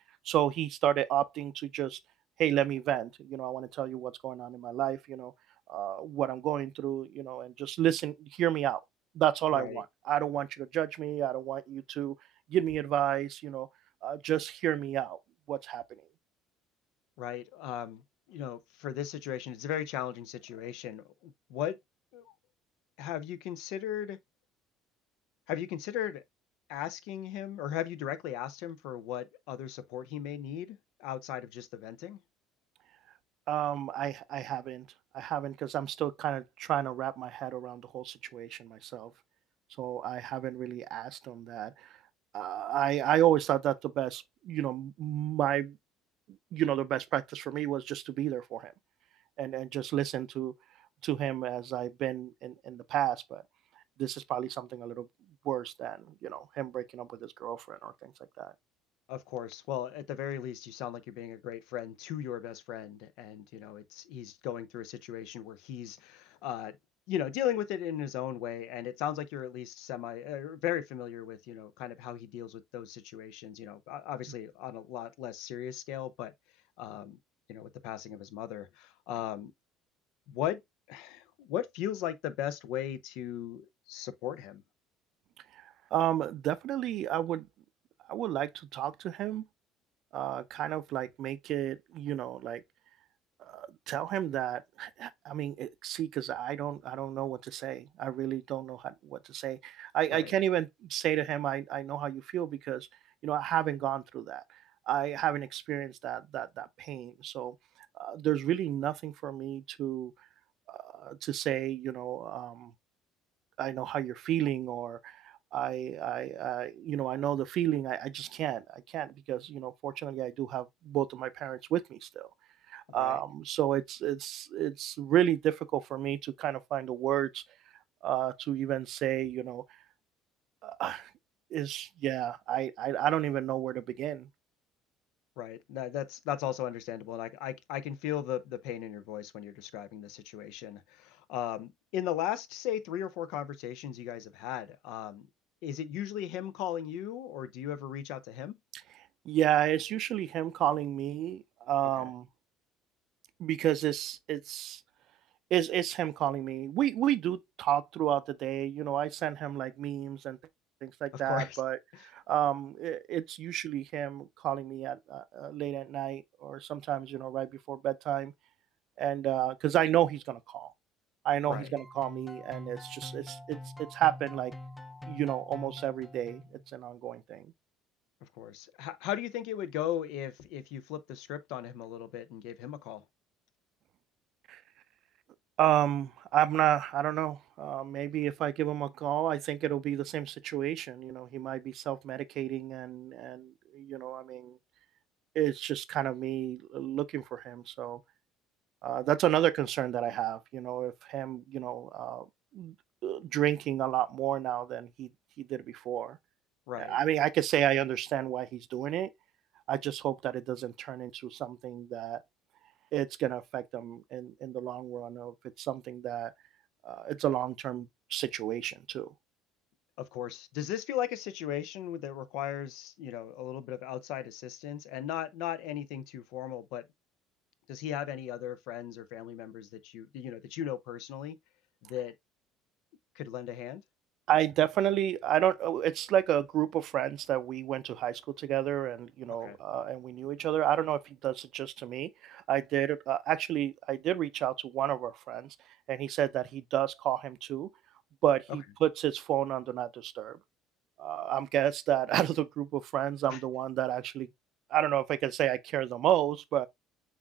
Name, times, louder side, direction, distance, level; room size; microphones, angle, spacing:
voice 1, 0.2-2.0 2.4-5.3 5.7-8.8 9.1-12.1 12.5-13.7 14.0-15.2 15.5-15.8 33.5-34.9 35.1-39.1 39.8-41.9 42.3-45.8 46.5-48.7 49.4-50.5 51.0-53.4 54.0-55.1 55.5-58.1 58.4-58.5 85.6-87.5 88.1-89.4 90.1-92.6 93.4-102.9 103.2-104.4 104.9-107.5 108.0-110.1 110.7-112.7 113.6-122.3 122.7-127.4 128.0-129.6 130.6-131.1 131.5-134.3 148.7-148.8 149.3-152.3 153.4-154.8 155.5-160.4 160.8-168.3 169.0-170.7 171.2-173.6 173.9-174.5 175.1-176.4 176.7-177.5 184.5-184.6 185.6-194.6 195.4-198.0 198.8-202.3 202.5-202.7 203.0-205.1 205.4-206.2 206.8-209.1 209.7-212.2 212.9-216.3 216.8-219.1 234.3-245.6 245.9-247.7 248.2-250.4 251.0-254.3 254.7-256.7, right 12 dB, 60° right, 0.4 m, -31 dB
voice 2, 17.2-18.0 18.3-21.8 22.1-22.2 23.0-24.2 25.5-26.2 26.7-32.2 59.1-66.8 67.1-76.3 76.8-77.2 77.5-79.5 80.3-80.6 80.9-84.6 100.1-100.3 122.9-123.2 135.4-145.3 145.6-148.6 152.0-152.1 161.1-161.6 161.9-162.0 171.5-171.7 178.2-183.0 206.7-207.0 220.0-226.9 227.7-231.4 231.8-232.1 233.2-233.8 239.4-239.6 253.3-253.4, left 11 dB, 80° left, 0.5 m, -37 dB
sound 1, 171.5-176.7, left 1 dB, 5° left, 0.5 m, -45 dB
7.1 x 2.5 x 2.2 m
cardioid pair, 110°, 0 cm